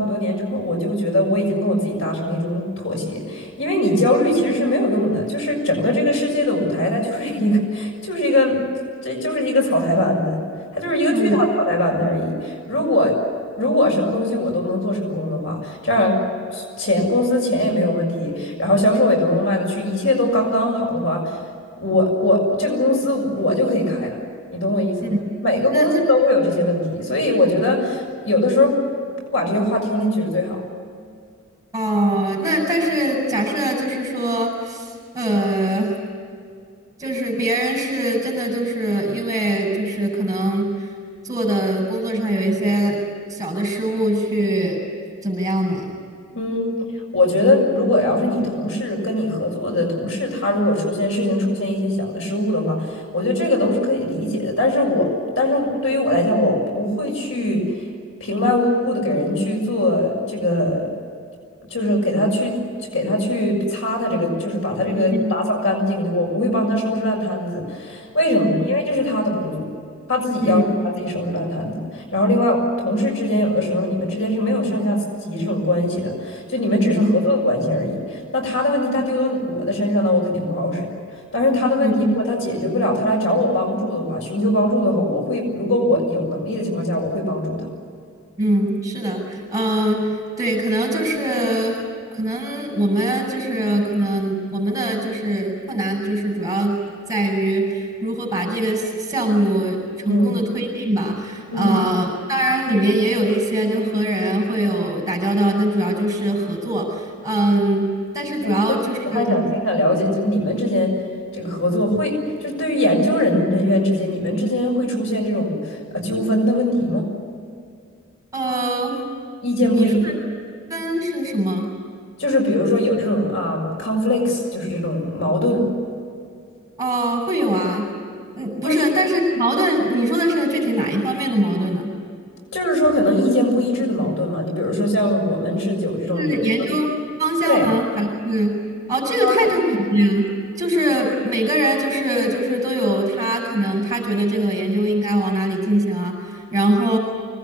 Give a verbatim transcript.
很多年之后，我就觉得我已经跟我自己达成了一种妥协，因为你焦虑其实是没有用的，就是整个这个世界的舞台，它就是一个，就是一个，这就是一个草台班子，它就是一个巨大的草台班子而已。如果如果什么东西我都能做成功的话，这样钱公司钱也没有问题，然后销售也都能卖得去，一切都刚刚好的话，我我这个公司我就可以开了，你懂我意思吗？每个公司都会有这些问题，所以我觉得有的时候不把这些话听进去是最好。哦，那但是假设就是说，呃，就是别人是真的都是因为就是可能做的工作上有一些小的失误去怎么样呢？嗯，我觉得如果要是你同事跟你合作的同事，他如果出现事情出现一些小的失误的话，我觉得这个都是可以理解的。但是我，但是对于我来讲，我不会去平白无故的给人去做这个，就是给他去给他去擦他这个，就是把他这个打扫干净。我不会帮他收拾烂摊子。为什么呢？因为这是他的工作，他自己要他自己收拾烂摊子。然后另外，同事之间有的时候你们之间是没有上下级这种关系的，就你们只是合作的关系而已。那他的问题他丢到我的身上，那我肯定不好使。但是他的问题如果他解决不了，他来找我帮助的话，寻求帮助的话，我会，如果我有能力的情况下，我会帮助他。嗯，是的，嗯，对，可能就是可能我们就是可能我们的就是困难就是主要在于如何把这个项目成功的推进吧。呃，当然里面也有一些就和人会有打交道，那主要就是合作。嗯，但是主要就是我想挺想了解，就是你们之间这个合作会，就是对于研究人人员之间，你们之间会出现这种呃纠纷的问题吗？呃，意见不一致，分是什么？就是比如说有这种啊 conflicts，就是这种矛盾。哦，会有啊。嗯，不是，但是矛盾，你说的是具体哪一方面的矛盾呢？就是说可能意见不一致的矛盾嘛。你比如说像我们是有这种是研究方向吗？嗯，哦，这个太正常了，就是每个人就是就是都有他可能他觉得这个研究应该往哪里进行啊，然后。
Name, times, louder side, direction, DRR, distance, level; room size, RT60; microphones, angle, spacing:
voice 1, 0.0-8.6 9.0-10.4 10.7-13.2 13.6-16.2 16.5-21.4 21.8-24.1 24.5-25.1 25.4-28.8 29.3-30.6 46.3-46.8 47.1-57.6 58.2-60.9 61.7-62.6 62.9-69.6 70.1-80.9 81.3-87.6 100.1-100.3 101.5-101.9 108.4-108.6 109.0-110.9 111.3-112.1 112.4-117.1 119.4-119.9 122.2-125.6 128.6-128.8 132.5-136.4 137.5-137.7 139.2-139.5, left 1 dB, 75° left, 0 dB, 6.6 m, -21 dB
voice 2, 31.7-34.9 35.1-36.0 37.0-40.9 41.2-44.8 45.2-45.9 65.1-65.3 68.3-68.7 70.4-70.6 76.9-77.1 81.8-81.9 88.4-91.8 92.1-96.8 97.1-107.9 108.1-109.4 118.3-119.0 119.7-120.1 120.7-121.7 126.8-127.9 128.4-131.9 136.1-136.9 137.2-138.6 138.9-140.3 140.6-147.0, right 1 dB, 15° right, -2 dB, 7.4 m, -22 dB
25.0 x 19.5 x 9.8 m, 2.3 s
head